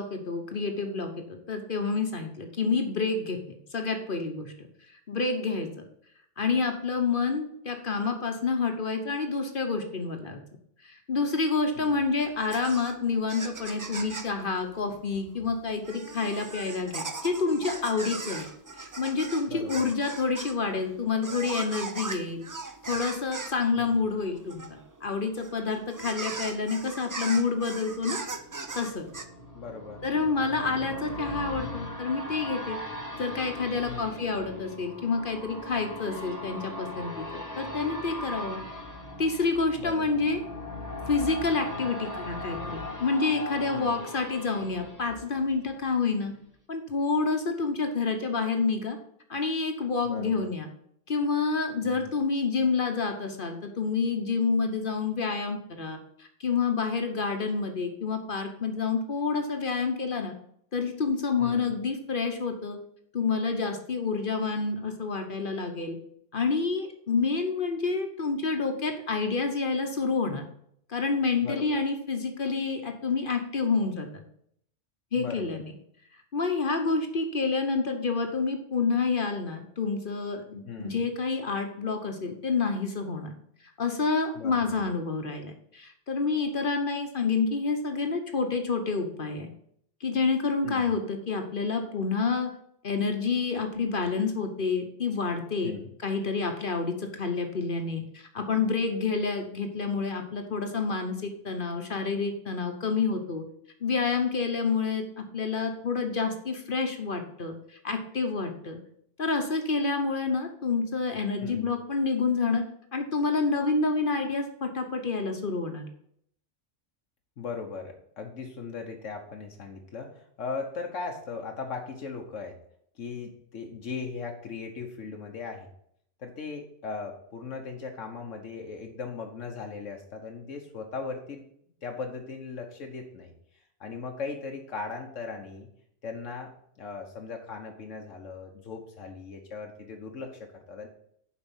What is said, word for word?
Block येतो, creative block येतो. तर तेव्हा मी सांगितलं, की मी ब्रेक घेते. सगळ्यात पहिली गोष्ट ब्रेक घ्यायचं आणि आपलं मन त्या कामापासनं हटवायचं आणि दुसऱ्या गोष्टींवर लावायचं. दुसरी गोष्ट म्हणजे आरामात निवांतपणे तुम्ही चहा, कॉफी किंवा काहीतरी खायला प्यायला घ्या, जे तुमच्या आवडीचं आहे. म्हणजे तुमची ऊर्जा थोडीशी वाढेल, तुम्हाला थोडी एनर्जी येईल, थोडंसं चांगला मूड होईल तुमचा. आवडीचा पदार्थ खाल्ल्या प्यायल्याने कसं आपला मूड बदलतो ना, तसं. बरोबर. तर मला आल्याचा चहा आवडतो तर मी ते घेते. जर का एखाद्याला कॉफी आवडत असेल किंवा काहीतरी खायचं असेल त्यांच्या पसंतीचं तर त्याने ते करावं. तिसरी गोष्ट म्हणजे फिजिकल ॲक्टिव्हिटी करा काहीतरी. म्हणजे एखाद्या वॉकसाठी जाऊन या, पाच दहा मिनटं का होईना, पण थोडंसं तुमच्या घराच्या बाहेर निघा आणि एक वॉक घेऊन या. किंवा जर तुम्ही जिमला जात असाल तर तुम्ही जिममध्ये जाऊन व्यायाम करा किंवा बाहेर गार्डनमध्ये किंवा पार्कमध्ये जाऊन थोडासा व्यायाम केला ना तरी तुमचं मन अगदी फ्रेश होतं. तुम्हाला जास्ती ऊर्जावान असं वाटायला लागेल आणि मेन म्हणजे तुमच्या डोक्यात आयडियाज यायला सुरू होणार. कारण मेंटली बरोबर. आणि फिजिकली तुम्ही ॲक्टिव्ह होऊन जातात हे बरोबर. केल्याने. मग ह्या गोष्टी केल्यानंतर जेव्हा तुम्ही पुन्हा याल ना, तुमचं हं. जे काही आर्ट ब्लॉक असेल ते नाहीसं होणार. असं माझा बरोबर. अनुभव राहिलाय. तर मी इतरांनाही सांगेन, की हे सगळे ना छोटे-छोटे उपाय आहेत, की जेणेकरून काय हं. होतं, की आपल्याला पुन्हा एनर्जी आपली बॅलन्स होते, ती वाढते. हं. काहीतरी आपल्या आवडीचं खाल्ल्या-पिल्याने. आपण ब्रेक घ्यायला घेतल्यामुळे आपला थोडासा मानसिक तणाव, शारीरिक तणाव कमी होतो. व्यायाम केल्यामुळे आपल्याला थोडं जास्ती फ्रेश वाटतं, ॲक्टिव्ह वाटतं. तर असं केल्यामुळे ना तुमचं एनर्जी हं. ब्लॉक पण निघून जाणार आणि तुम्हाला नवीन-नवीन आयडियाज पटापट यायला सुरू होणार. बरोबर. अगदी सुंदररीत्या आपण हे सांगितलं. अ, तर काय असतं आता बाकीचे लोकं आहेत, की ते जे ह्या क्रिएटिव्ह फील्डमध्ये आहेत. तर ते अ, पूर्ण त्यांच्या कामामध्ये ए एकदम मग्न झालेले असतात आणि ते स्वतःवरती त्या पद्धतीने लक्ष देत नाही. आणि मग काहीतरी काळांतराने त्यांना अ, समजा खाणं-पिणं झालं, झोप झाली याच्यावरती ते दुर्लक्ष करतात.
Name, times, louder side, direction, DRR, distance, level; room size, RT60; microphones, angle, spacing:
voice 1, 0.0-3.4 3.7-4.5 5.1-5.7 6.4-10.4 10.8-18.5 18.8-22.4 22.9-28.2 28.7-29.1 30.0-32.8 33.2-38.6 39.2-40.4 41.1-46.3 46.7-49.0 49.3-50.7 51.1-60.3 60.7-62.8 63.1-66.0 66.3-70.5 70.9-74.2 75.1-75.7 76.3-83.3 83.8-89.5 90.0-92.5 92.8-95.7 96.0-103.4 103.8-107.5 107.8-108.8 109.2-112.6 112.9-115.9, left 4 dB, 50° left, 5 dB, 1.1 m, -28 dB
sound 1, 11.8-29.2, right 3 dB, 30° right, 0.3 m, -39 dB
voice 2, 19.5-19.9 23.8-24.0 29.5-30.1 33.8-34.2 39.8-40.2 43.7-44.0 50.0-50.5 51.8-52.1 61.4-61.7 71.4-71.8 75.2-75.6 80.6-81.1 84.3-84.8 90.6-90.9 95.6-95.9 111.4-111.7 117.4-122.6 122.9-125.7 126.2-131.4 131.8-133.3 133.8-135.7 136.0-140.9, left 5 dB, 90° left, 2 dB, 1.4 m, -38 dB
sound 2, 28.3-45.9 46.3-46.4, left 2 dB, 15° left, 1.2 m, -39 dB
7.1 x 5.3 x 7.2 m, 0.68 s
omnidirectional pair, 1.2 m